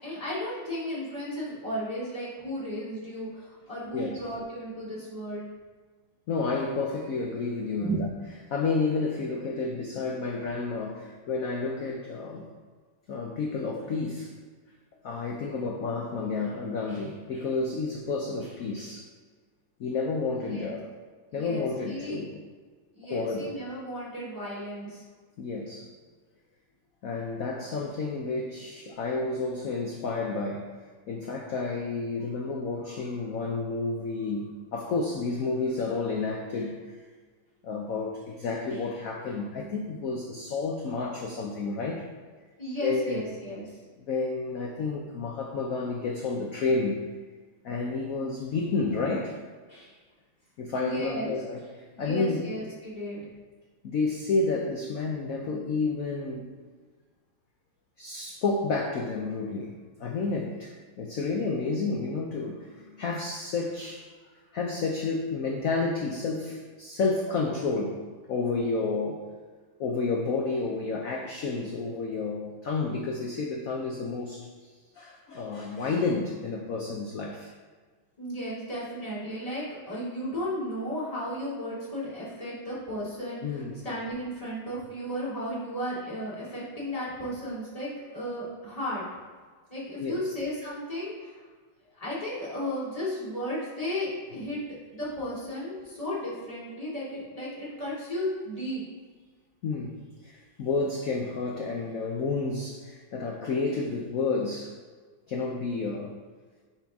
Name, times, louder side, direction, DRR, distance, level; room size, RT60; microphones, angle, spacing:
voice 1, 0.0-5.5 7.8-8.1 20.3-20.8 21.3-22.2 22.9-25.0 42.6-43.6 50.7-51.4 52.0-53.3 78.2-89.0 89.7-91.3 92.0-94.6 94.9-98.8, equal, 15° left, -8 dB, 2.2 m, -34 dB
voice 2, 6.3-8.1 8.5-12.5 13.1-14.3 15.0-19.1 19.8-20.9 21.3-22.4 23.1-23.5 25.4-25.9 27.0-30.7 31.1-36.8 37.6-42.0 42.8-43.2 44.1-47.0 47.6-49.4 49.7-49.9 50.6-52.5 53.8-56.5 58.0-64.1 64.5-69.2 69.8-77.5 83.4-83.8 90.0-90.2 99.6-104.8 105.3-106.1, left 3 dB, 70° left, 1 dB, 0.8 m, -30 dB
9.8 x 4.4 x 3.5 m, 1.5 s
omnidirectional pair, 2.3 m